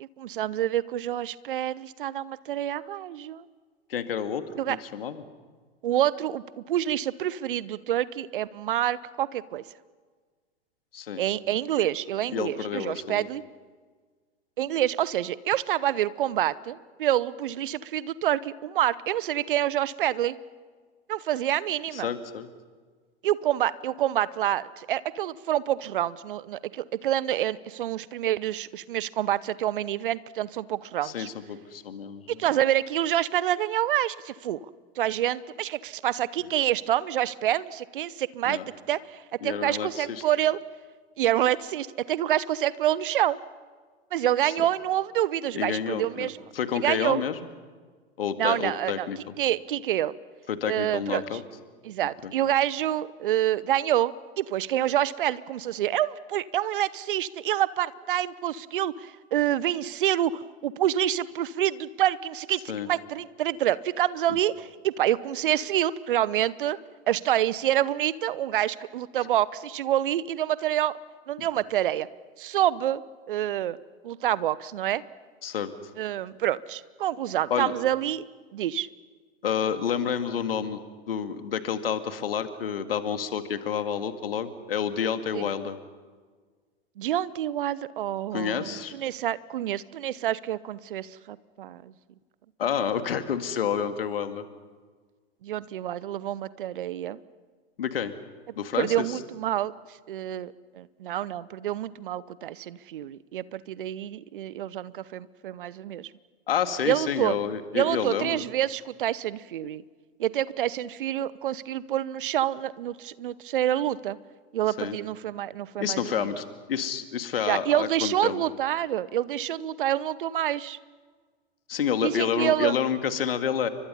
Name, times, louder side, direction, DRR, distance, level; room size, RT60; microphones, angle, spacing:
voice 1, 0.0-3.4 4.6-4.8 5.8-9.6 11.2-13.4 14.6-20.3 21.1-22.1 23.2-31.3 32.4-34.6 35.0-38.6 38.9-40.6 41.2-43.4 44.1-46.4 46.7-47.2 48.4-49.1 49.4-50.1 50.7-51.2 51.8-66.8 67.1-70.9 71.3-72.1 72.4-73.0 73.3-73.8 74.0-75.0 76.0-78.3 78.5-78.9 85.3-85.5 87.0-91.9 95.4-97.2 98.8-99.7 100.1-106.1 106.9-107.4 107.7-109.8 110.2-114.2 114.5-116.3 117.4-120.8 122.0-122.8, right 12 dB, 55° right, 19 dB, 0.9 m, -27 dB
voice 2, 3.9-5.2 10.9-11.2 12.3-13.3 21.9-22.5 31.0-32.3 38.4-38.7 39.4-40.2 45.5-46.3 46.5-47.4 48.2-49.2 50.5-51.4 52.2-52.3 62.7-62.9 71.4-71.5 75.4-75.7 77.5-77.7 79.4-80.8 81.1-85.8 88.3-88.9 92.6-94.5 97.8-98.1 98.6-99.1 106.5-108.4 114.8-115.0 115.8-118.4 121.7-123.7, left 7 dB, 65° left, 10 dB, 2.1 m, -29 dB
30.0 x 24.5 x 5.6 m, 1.5 s
figure-of-eight pair, 95°, 31 cm